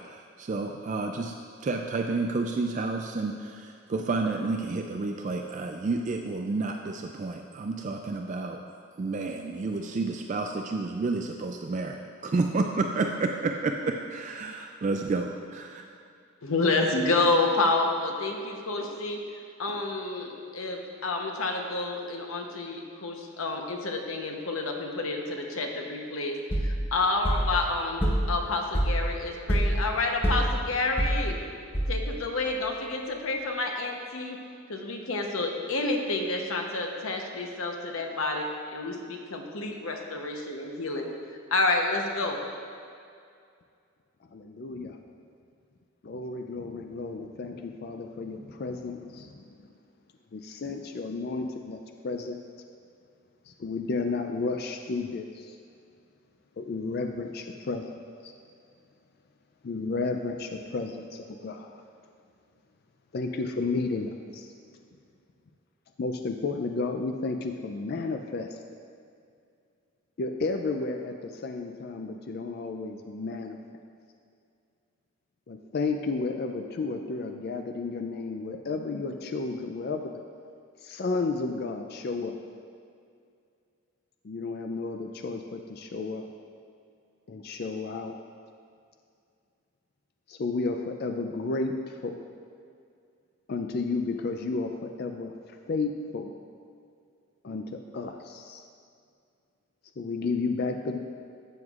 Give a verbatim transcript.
So uh, just tap, type in Coach C's house and go find that link and hit the replay. Uh, you, it will not disappoint. I'm talking about, man, you would see the spouse that you was really supposed to marry. Come on. Let's go. Let's go, Paul. Thank you, Coach C. Um, if I'm gonna try to go in, onto Coach um into the thing and pull it up and put it into the chat, the replays. Our um Apostle Gary is praying. All right, Apostle Gary, take us away. Don't forget to pray for my auntie, because we cancel anything that's trying to attach themselves to that body, and we speak complete restoration and healing. All right, let's go. Hallelujah. Glory, glory, glory. Thank you, Father, for your presence. We sense your anointing that's present. So we dare not rush through this, but we reverence your presence. We reverence your presence, oh God. Thank you for meeting us. Most importantly, God, we thank you for manifesting. You're everywhere at the same time, but you don't always manifest. But thank you wherever two or three are gathered in your name, wherever your children, wherever the sons of God show up. You don't have no other choice but to show up and show out. So we are forever grateful unto you because you are forever faithful unto us. So we give you back the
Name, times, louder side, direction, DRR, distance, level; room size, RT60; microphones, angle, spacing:
voice 1, 0.0-8.6 9.0-15.8, right 3 dB, 35° right, 3 dB, 0.3 m, -30 dB
voice 2, 16.4-19.2 19.6-26.4 26.6-28.0 28.3-31.4 31.9-34.4 34.7-38.4 38.7-41.1 41.5-42.4, left 3 dB, 85° left, 2 dB, 0.9 m, -29 dB
sound 1, 26.5-32.3, right 1 dB, 10° left, 0.8 m, -28 dB
voice 3, 44.3-45.0 46.0-49.4 50.3-52.4 53.5-55.6 56.6-57.8 58.2-58.3 59.6-61.7 63.1-64.5 66.0-68.6 70.2-73.6 75.5-80.2 80.8-82.3 84.2-86.2 87.3-88.1 90.3-92.2 93.5-96.3 97.4-98.6 100.0-101.0, left 3 dB, 50° left, 5 dB, 0.4 m, -32 dB
12.0 x 7.9 x 2.4 m, 2.4 s
head